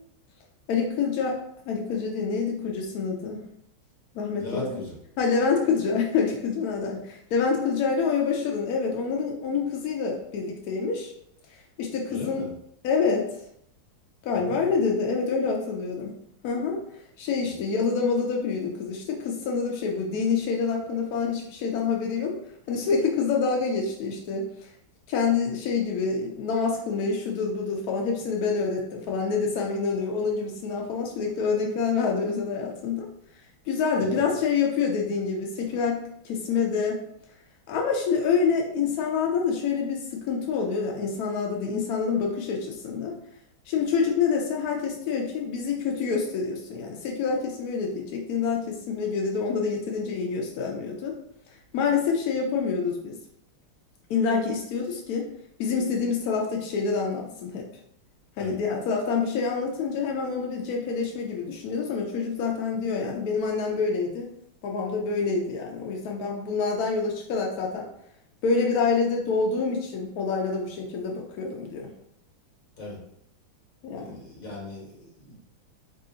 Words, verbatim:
Ali Kılca, Ali Kılca değil, neydi kocasının adı? Rahmetli. Levent Kılca. Ha, Levent Kılca. Ali Kılca nereden? Levent Kılca ile Oya Başar'ın. Evet, onların, onun kızıyla birlikteymiş. İşte kızın, evet. Galiba öyle dedi. Evet, öyle hatırlıyorum. Hı hı. Şey işte, yalıda malıda büyüdü kız işte. Kız sanırım şey, bu dini şeyler hakkında falan hiçbir şeyden haberi yok. Hani sürekli kızla dalga geçti işte. Kendi şey gibi namaz kılmayı şudur budur falan hepsini ben öğrettim falan, ne desem inanıyor. Onun gibisinden falan sürekli örnekler verdi özel hayatında. Güzeldi. Biraz şey yapıyor dediğin gibi, seküler kesime de. Ama şimdi öyle insanlarda da şöyle bir sıkıntı oluyor. Yani insanlarda da, insanların bakış açısında. Şimdi çocuk ne dese herkes diyor ki bizi kötü gösteriyorsun. Yani seküler kesim öyle diyecek. Dindar kesime göre de onda da yeterince iyi göstermiyordu. Maalesef şey yapamıyoruz biz. İlla ki istiyoruz ki bizim istediğimiz taraftaki şeyleri anlatsın hep. Hani diğer taraftan bir şey anlatınca hemen onu bir cepheleşme gibi düşünüyoruz ama çocuk zaten diyor yani benim annem böyleydi, babam da böyleydi yani. O yüzden ben bunlardan yola çıkarak zaten böyle bir ailede doğduğum için olaylara bu şekilde bakıyorum diyor. Evet. Yani, yani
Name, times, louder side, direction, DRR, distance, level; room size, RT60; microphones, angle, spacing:
voice 1, 0.7-1.4 1.7-3.5 4.1-4.8 5.2-11.1 11.8-12.4 12.8-13.3 14.2-16.1 16.4-16.8 17.2-22.4 22.7-24.7 25.1-33.1 33.7-37.0 37.7-43.2 43.7-51.2 51.7-53.2 54.1-55.3 55.6-57.7 58.4-64.3 64.6-67.9 68.4-71.9 73.8-74.2, left 5 dB, 80° left, 0 dB, 0.8 m, -27 dB
voice 2, 4.4-5.0 12.1-12.5 14.3-14.7 17.4-17.5 58.4-58.5 72.8-73.0 74.0-75.3, left 2 dB, 50° left, -4 dB, 1.4 m, -39 dB
3.4 x 2.4 x 3.8 m, 0.74 s
omnidirectional pair, 2.2 m